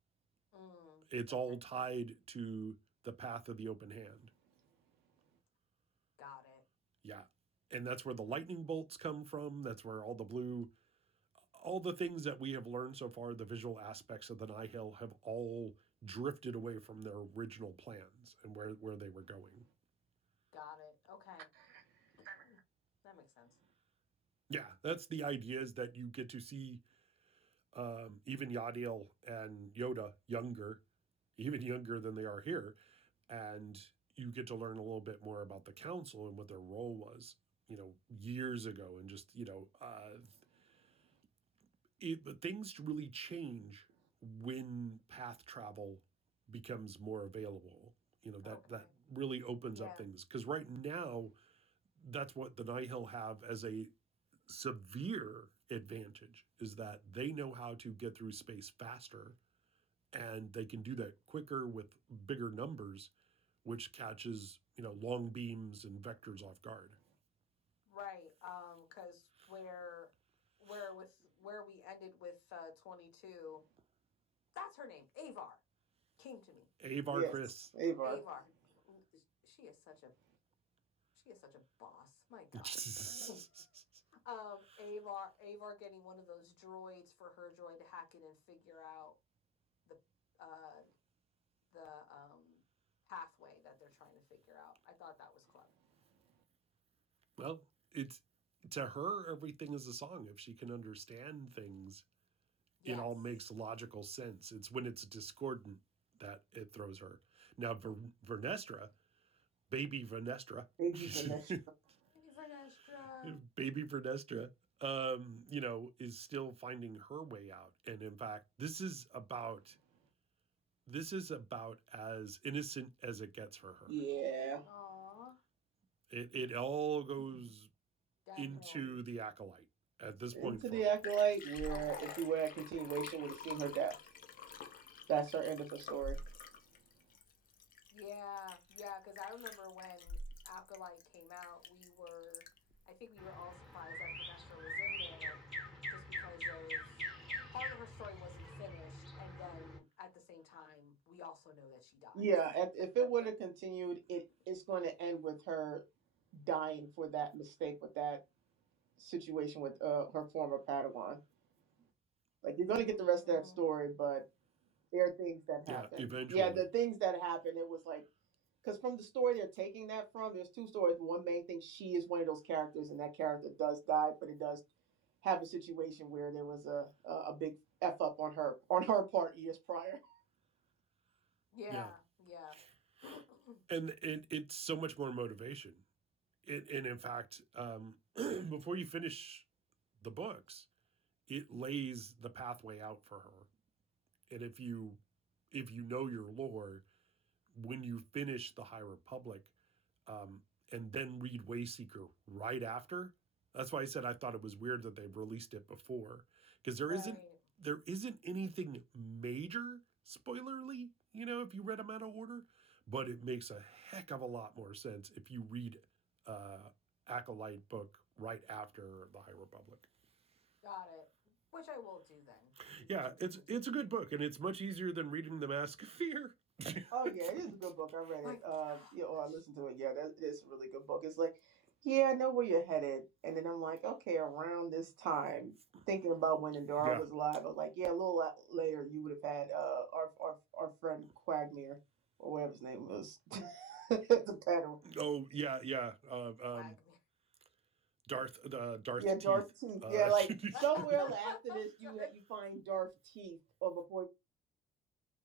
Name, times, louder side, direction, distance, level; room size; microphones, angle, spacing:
voice 1, 0.5-1.1 6.2-6.6 20.5-21.5 22.3-22.6 23.0-23.5 48.4-48.9 49.7-50.0 67.9-70.1 70.6-73.6 74.6-75.6 76.2-76.7 78.0-78.5 78.8-80.1 81.3-82.7 83.3-83.4 84.2-89.1 89.9-90.0 90.4-90.9 91.7-92.6 93.1-95.7 102.8-103.1 112.1-113.4 124.6-125.4 128.3-128.8 131.7-132.1 137.9-140.2 140.4-142.4 142.9-145.4 145.9-147.0 147.5-152.2 153.0-153.1 162.7-163.0 163.2-163.6 181.5-182.6 183.0-183.6 206.8-207.3 220.6-221.1 221.5-222.5 228.2-228.9 229.3-229.4 246.5-247.0 250.5-252.1, left 7 dB, 90° left, 0.7 m, -50 dB
voice 2, 1.1-2.7 3.0-4.2 7.0-7.2 7.7-10.7 11.5-15.7 16.0-18.1 18.4-19.5 24.5-26.8 27.7-30.8 31.4-32.7 33.3-33.9 34.2-37.3 37.7-40.2 42.0-43.8 44.2-46.0 46.5-47.7 48.2-51.3 52.0-53.9 54.5-56.1 56.6-59.3 60.1-61.8 62.1-63.1 63.7-66.9 76.8-77.7 82.5-83.6 97.4-97.6 97.9-98.1 98.7-102.0 102.9-105.8 106.2-108.9 109.7-110.6 110.9-111.6 113.0-114.5 114.8-119.7 120.9-123.9 126.1-127.7 128.4-129.6 130.0-130.8 133.3-133.4 133.6-133.7 165.7-166.6 181.7-181.9 182.5-182.6 183.0-183.2 183.7-185.7 186.5-189.4 190.0-190.6 191.3-193.4 194.3-195.0 195.5-196.8 197.6-199.4 200.1-200.4 200.7-203.1 203.5-205.6 205.9-206.2 206.6-207.2 207.6-209.8 210.1-210.9 211.1-212.4 212.9-215.0 215.3-215.8 216.3-216.7 217.1-217.9 218.2-219.6 222.6-226.3 226.6-227.3 227.6-227.7 236.8-237.1 244.8-246.7 248.1-249.4 249.8-250.7, right 6 dB, 35° right, 0.4 m, -42 dB
voice 3, 77.8-78.2 110.8-111.4 123.9-124.6 130.3-133.9 135.1-136.2 152.1-155.8 156.3-158.2 159.0-161.2 162.4-164.2 164.9-168.0 168.6-174.6 175.2-177.5 177.8-180.1 226.9-231.3 231.8-235.5 235.9-241.8 242.2-244.8 249.0-250.3 250.6-252.9 253.1-254.0, right 7 dB, 85° right, 0.6 m, -36 dB
Liquid, 130.5-130.6 130.8-142.7 143.2-143.3, left 3 dB, 55° left, 0.5 m, -48 dB
sound 1, 143.2-149.8, left 1 dB, ahead, 1.1 m, -44 dB
2.3 x 2.1 x 2.9 m
supercardioid pair, 70°, 18 cm